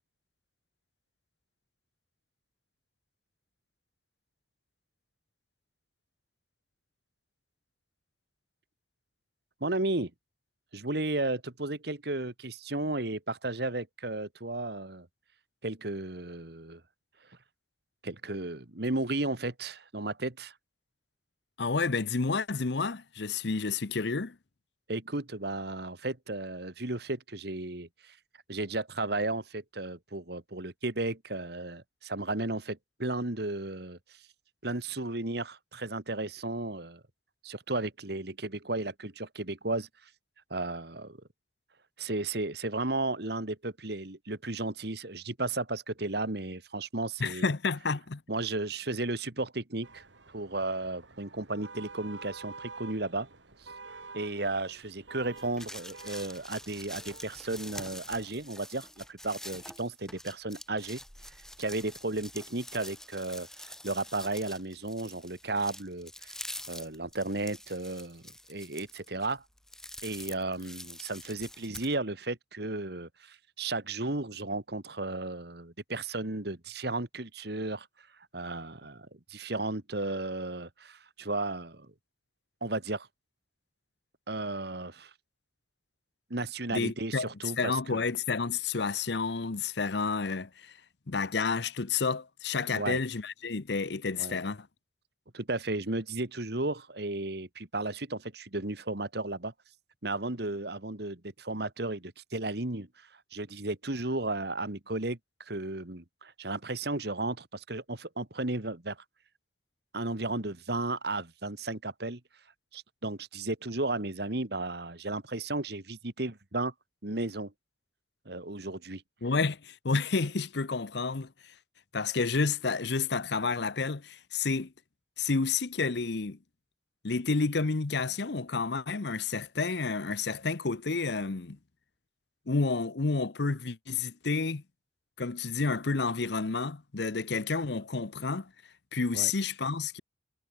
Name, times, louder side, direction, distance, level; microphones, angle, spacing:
voice 1, 9.6-10.1 10.7-15.1 15.6-16.8 18.0-20.5 24.9-28.2 28.5-34.2 34.6-37.0 37.4-39.9 40.5-41.2 42.0-47.5 48.3-50.0 50.3-53.3 53.6-53.7 54.1-61.0 61.6-66.3 66.7-69.4 70.0-77.9 78.3-81.9 82.6-83.1 84.3-85.1 86.3-88.0 92.7-93.0 94.2-94.4 95.3-99.5 100.0-102.9 103.3-105.2 105.5-109.0 109.9-112.2 112.7-116.7 117.0-117.5 118.3-119.0 139.1-139.3, right 2 dB, 60° right, 2.0 m, -34 dB
voice 2, 21.6-24.4 47.2-48.2 86.7-87.3 87.6-90.7 91.1-94.7 119.2-121.5 121.9-124.7 125.2-126.4 127.0-131.6 132.5-134.6 135.2-138.5 138.9-140.0, left 4 dB, 65° left, 0.8 m, -30 dB
sound 1, 49.8-58.3, right 4 dB, 75° right, 2.7 m, -49 dB
sound 2, 55.4-71.9, left 1 dB, 5° left, 3.9 m, -46 dB
head